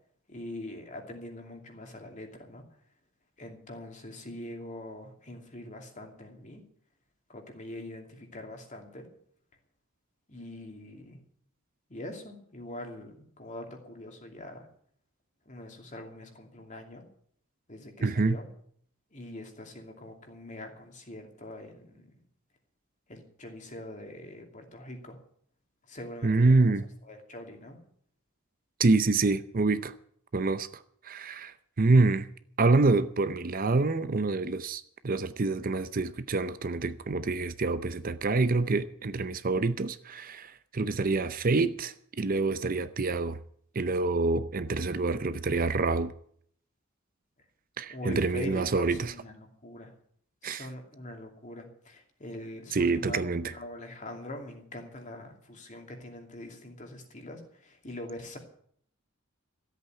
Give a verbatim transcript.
y atendiendo mucho más a la letra, ¿no? Entonces sí llegó a influir bastante en mí, como que me llegué a identificar bastante. Y, y eso, igual como dato curioso, ya uno de sus álbumes cumple un año desde que Ujú. salió y está haciendo como que un mega concierto en el Choliseo de Puerto Rico. Seguramente ya conoces Mm. el Choli, ¿no? Sí, sí, sí, ubico, conozco. Mm, hablando de- por mi lado, uno de los, de los artistas que más estoy escuchando actualmente, como te dije, es Tiago P Z K, y creo que entre mis favoritos, creo que estaría Fate, y luego estaría Tiago, y luego en tercer lugar creo que estaría Rauw, Uy, entre mis Fade y más Raw son favoritos. una locura. Son una locura. El Sí, Sultán, totalmente. Rauw Alejandro, me encanta la fusión que tiene entre distintos estilos y lo versátil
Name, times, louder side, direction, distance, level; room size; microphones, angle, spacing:
voice 1, 0.3-2.6 3.4-6.6 7.3-9.1 10.3-11.2 11.9-14.7 15.5-17.0 17.7-18.5 19.1-22.2 23.1-25.2 25.9-26.7 27.0-27.8 47.9-49.9 50.4-58.4, left 1 dB, 35° left, 2.7 m, -43 dB
voice 2, 18.0-18.4 26.2-26.8 28.8-29.9 30.3-32.3 32.6-43.4 43.7-46.1 47.8-49.1 50.4-50.7 52.7-53.5, right 3 dB, 45° right, 0.6 m, -26 dB
13.5 x 8.4 x 9.2 m
head